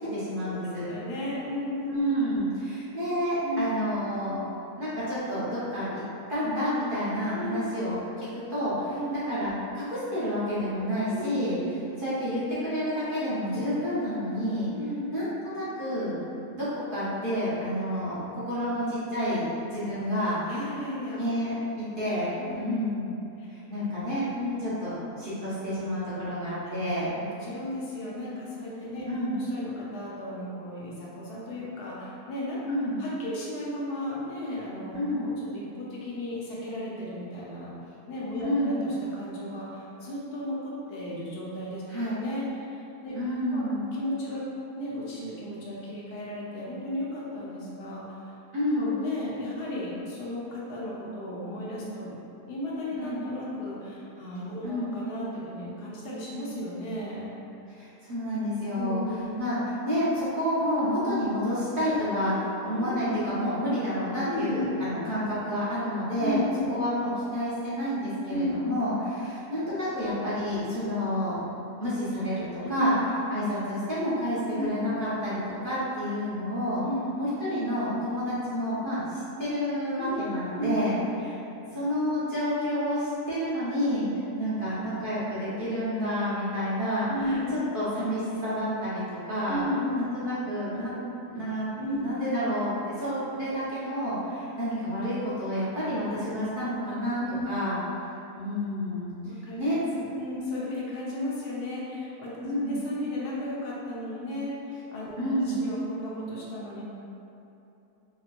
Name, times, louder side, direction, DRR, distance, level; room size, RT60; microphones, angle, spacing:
voice 1, 0.0-0.9 1.9-4.4 4.8-6.0 6.3-8.9 9.3-11.6 12.0-14.7 15.1-16.2 16.5-20.4 21.1-23.2 23.5-24.2 24.6-27.1 29.1-29.4 32.7-33.0 34.9-35.2 38.4-38.8 41.9-42.2 43.1-43.9 48.5-49.0 52.9-53.2 54.6-54.9 57.8-59.0 59.4-66.4 66.7-71.4 71.8-72.9 73.3-76.8 77.2-80.9 81.7-84.1 84.4-87.4 87.7-89.0 89.3-89.6 89.9-91.7 92.0-97.8 98.3-99.1 99.6-99.8 102.4-102.7 105.2-105.6, equal, 40° right, -12 dB, 1.0 m, -29 dB
voice 2, 0.9-1.9 3.4-3.6 7.3-7.6 8.9-9.1 11.1-11.3 11.6-11.8 14.7-15.1 20.5-21.2 22.4-22.6 23.4-23.5 24.3-24.6 27.2-29.0 29.3-32.6 33.0-37.7 38.1-41.8 42.2-43.1 43.5-43.6 43.9-44.4 44.8-48.3 48.8-52.1 52.5-57.3 58.8-59.4 61.1-61.2 62.8-63.2 64.2-64.8 66.2-66.7 68.3-68.6 72.7-73.2 74.5-74.7 76.8-77.1 80.0-81.1 87.1-87.5 89.5-89.9 91.8-92.1 97.1-97.5 97.7-97.8 99.2-99.6 100.0-102.3 102.6-105.2 105.5-106.8, left 1 dB, 80° left, -6 dB, 1.3 m, -34 dB
4.4 x 3.1 x 2.5 m, 2.8 s
omnidirectional pair, 1.7 m